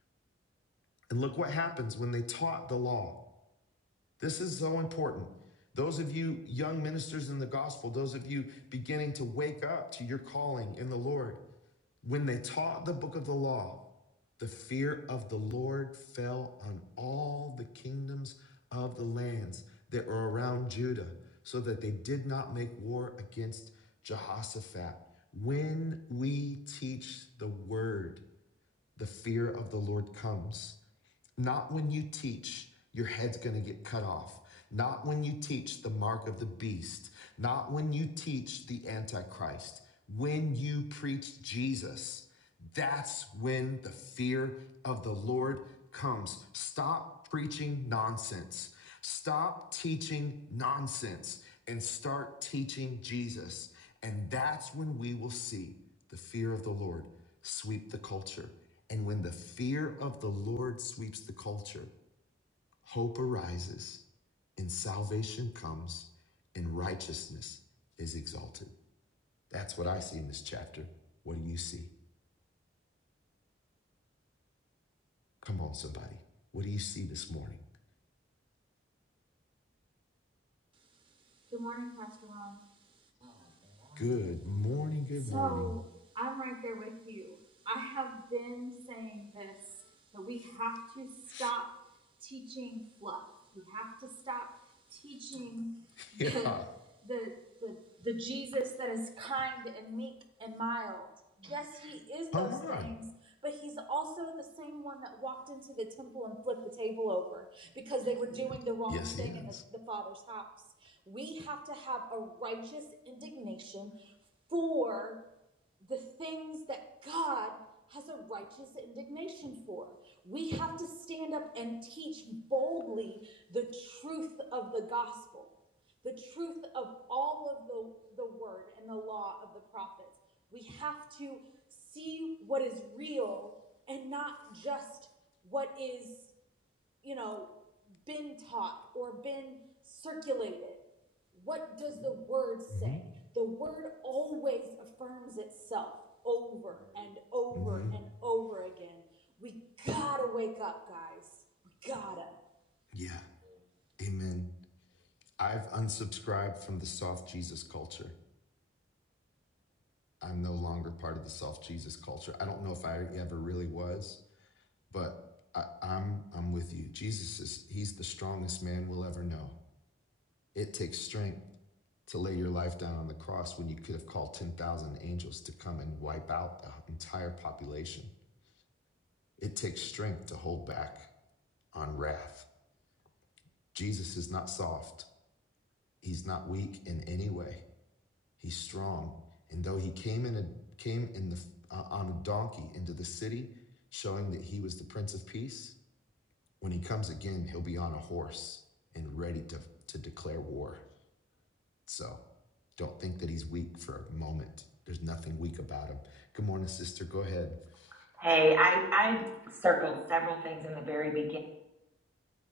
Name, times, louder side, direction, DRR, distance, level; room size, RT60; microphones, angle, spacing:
voice 1, 1.1-3.1 4.2-5.3 5.7-11.4 12.0-13.8 14.4-19.6 19.9-21.1 21.4-23.6 24.0-25.0 25.3-28.1 29.0-30.8 31.4-32.7 32.9-39.8 40.1-42.2 42.6-44.5 44.8-45.6 45.9-55.7 56.1-57.0 57.4-58.5 58.9-61.9 62.9-64.0 64.6-66.1 66.5-67.6 68.0-68.7 69.5-70.9 71.2-71.9 75.4-76.2 76.5-77.6 84.0-85.7 91.3-91.5 96.0-96.7 102.3-102.9 108.9-109.6 142.7-143.0 147.5-148.0 152.9-153.3 154.0-154.5 155.4-158.1 160.2-164.2 164.9-165.1 165.5-169.5 170.5-171.4 172.1-178.1 179.4-181.1 181.7-182.4 183.7-185.1 186.0-187.6 188.4-189.1 189.5-190.5 190.8-191.4 191.7-193.5 193.9-195.7 196.6-198.6 198.9-200.8 201.9-202.2 202.8-204.5 204.9-207.9, left 3 dB, 75° left, 9 dB, 0.7 m, -36 dB
voice 2, 81.5-82.6 83.2-84.1 85.3-85.8 86.1-87.4 87.6-89.6 90.1-91.7 92.2-93.2 93.5-94.5 94.9-95.7 96.1-96.6 97.0-97.3 97.6-100.1 100.4-101.1 101.4-103.0 103.4-110.5 110.8-114.1 114.5-115.2 115.9-117.6 117.9-125.5 126.0-130.1 130.5-131.4 131.9-133.5 133.9-134.9 135.4-136.1 137.0-137.5 137.9-139.6 139.9-140.8 141.3-143.0 143.3-145.9 146.2-149.0 149.4-151.2 151.8-152.4 153.4-153.6, right 1 dB, 25° right, 6 dB, 0.8 m, -39 dB
voice 3, 208.2-209.2 209.6-211.4, right 1 dB, 10° right, 2 dB, 1.5 m, -28 dB
22.5 x 8.3 x 2.3 m, 0.92 s
head